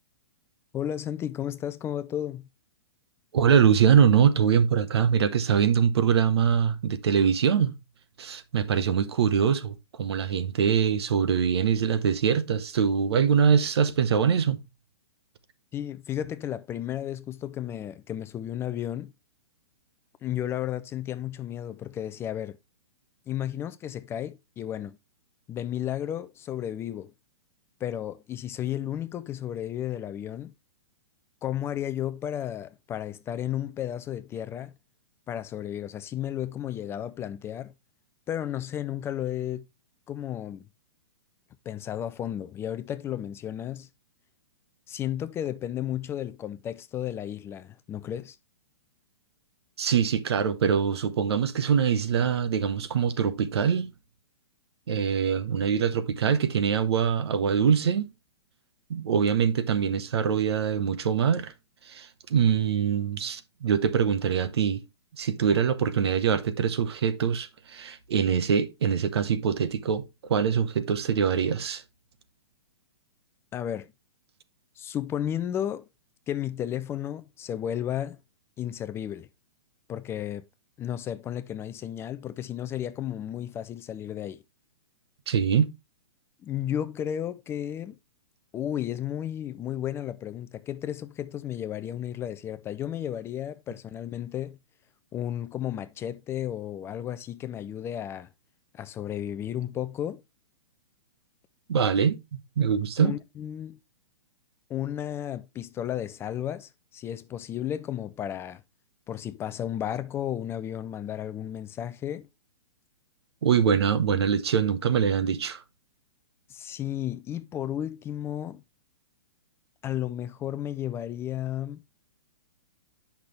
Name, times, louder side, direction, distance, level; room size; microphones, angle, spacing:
voice 1, 0.7-2.5 15.7-19.1 20.2-22.6 23.3-25.0 25.5-27.1 27.8-30.5 31.4-34.7 35.3-37.7 38.3-39.7 40.1-40.7 41.7-43.9 44.9-48.4 73.5-73.9 74.8-75.9 76.3-78.2 78.6-79.3 79.9-80.4 80.8-84.4 86.4-88.0 88.5-94.6 95.1-98.3 98.7-100.2 103.0-103.8 104.7-108.6 109.1-112.3 116.5-118.6 119.8-121.8, left 11 dB, 15° left, 0.4 m, -33 dB
voice 2, 3.3-7.7 8.2-14.6 49.8-53.9 54.9-58.1 58.9-61.5 61.9-64.8 65.2-70.0 70.3-71.8 85.3-85.7 101.7-103.1 113.4-115.6, right 7 dB, 70° right, 1.1 m, -23 dB
8.6 x 5.8 x 3.2 m
hypercardioid pair, 130°, 14 cm